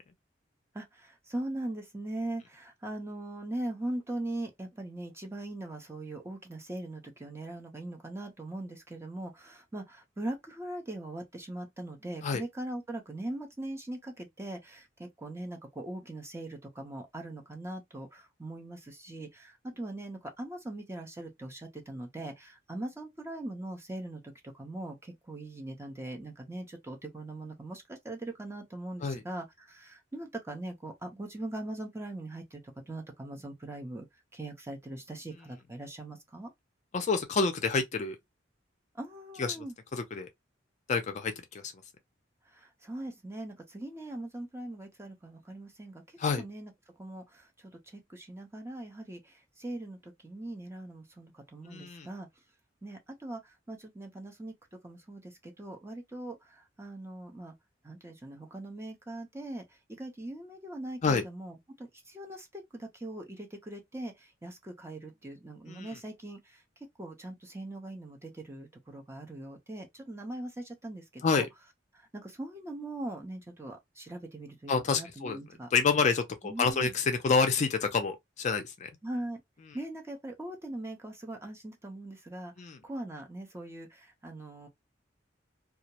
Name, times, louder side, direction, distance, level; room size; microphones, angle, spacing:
voice 1, 0.7-34.1 34.3-36.5 39.0-39.7 42.5-46.7 47.0-52.3 52.8-54.5 54.8-57.5 57.8-66.6 67.0-71.5 71.9-75.7 76.4-76.9 79.0-79.4 79.7-84.7, right 1 dB, 15° right, 0.6 m, -41 dB
voice 2, 36.9-38.2 39.4-39.6 39.9-40.3 40.9-41.7 46.2-46.4 51.6-52.1 61.0-61.2 65.7-65.9 71.2-71.5 74.7-75.4 75.7-78.9 82.6-82.8, left 4 dB, 40° left, 0.4 m, -28 dB
2.3 x 2.0 x 2.7 m
head